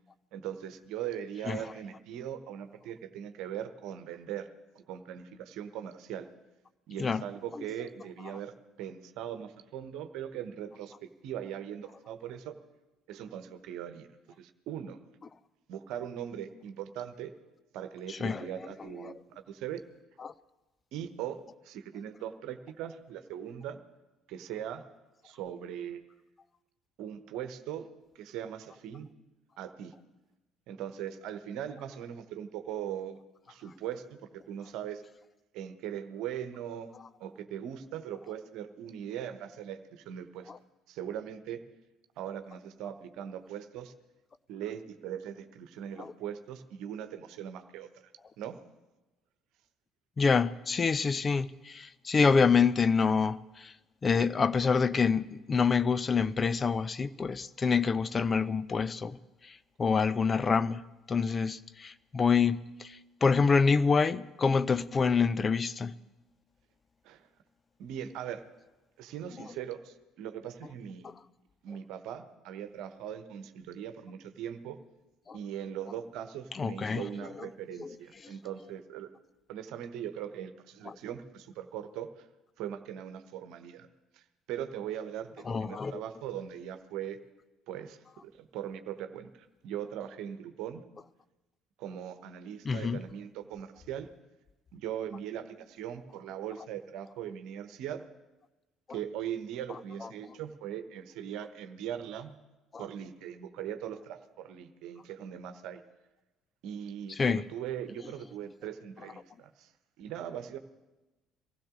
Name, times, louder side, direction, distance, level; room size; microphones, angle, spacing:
voice 1, 0.3-4.5 4.7-6.3 6.9-12.5 13.1-14.1 14.4-15.0 15.7-17.3 17.7-19.8 20.9-23.8 24.3-24.8 25.2-26.0 27.0-27.9 28.1-29.1 29.6-29.9 30.7-33.2 33.5-34.2 34.5-35.0 35.5-36.9 37.2-40.5 40.9-41.6 42.2-43.9 44.5-47.9 48.4-48.6 67.0-67.3 67.8-68.4 69.0-71.1 71.6-74.8 75.3-79.1 79.5-82.1 82.6-83.9 84.1-84.2 84.5-87.2 87.7-90.8 91.8-94.1 94.7-98.0 98.9-102.4 102.8-105.8 106.6-109.7 110.0-110.6, right 9 dB, 65° right, 1.1 m, -40 dB
voice 2, 18.1-18.5 19.0-19.1 20.2-20.3 40.5-40.6 46.0-46.1 50.2-53.7 54.0-59.2 59.4-65.9 75.3-75.4 76.5-77.1 77.4-77.5 77.8-77.9 80.9-81.0 85.5-85.9 92.7-93.0 102.7-102.8 107.2-107.4, left 5 dB, 35° left, 0.6 m, -27 dB
23.5 x 16.0 x 3.8 m
hypercardioid pair, 55°, 0 cm